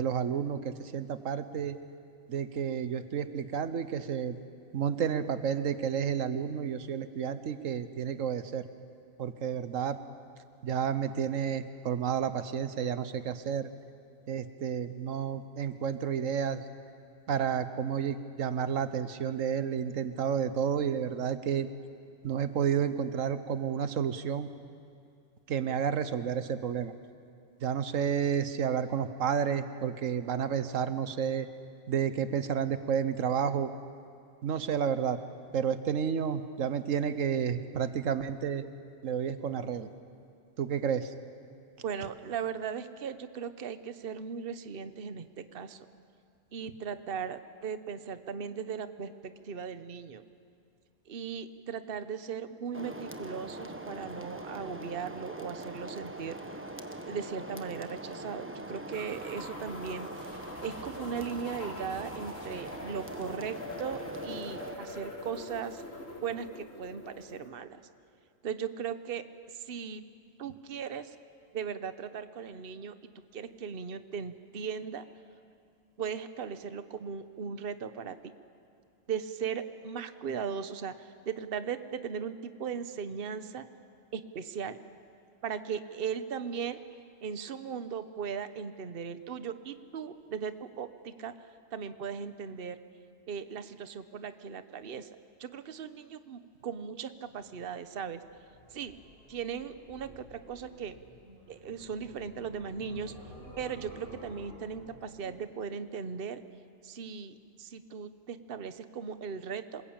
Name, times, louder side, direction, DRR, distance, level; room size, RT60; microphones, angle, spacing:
voice 1, 0.0-1.8 2.3-4.4 4.7-8.7 9.2-10.0 10.6-13.7 14.3-16.6 17.3-21.7 22.2-24.5 25.5-26.9 27.6-31.5 31.9-33.7 34.4-35.2 35.5-38.6 39.0-39.9 40.6-41.1, right 8 dB, 85° right, 11 dB, 1.4 m, -31 dB
voice 2, 41.8-45.8 46.5-50.2 51.1-56.4 57.0-65.8 66.2-67.8 68.4-69.2 69.5-70.0 70.4-71.1 71.5-72.9 73.3-75.0 76.0-78.2 79.1-83.6 84.1-84.8 85.4-86.8 87.2-91.3 91.7-92.8 93.3-95.1 95.4-98.2 98.7-98.9 99.3-100.9 101.5-103.1 103.6-106.4 106.8-109.8, right 7 dB, 50° right, 11 dB, 1.1 m, -38 dB
sound 1, 52.7-64.7, right 1 dB, 10° right, 1.2 m, -42 dB
sound 2, 58.9-67.5, left 2 dB, 80° left, 3.4 m, -44 dB
sound 3, 97.2-105.4, equal, 40° left, 8.3 m, -52 dB
27.0 x 20.5 x 8.8 m, 2.4 s
omnidirectional pair, 1.3 m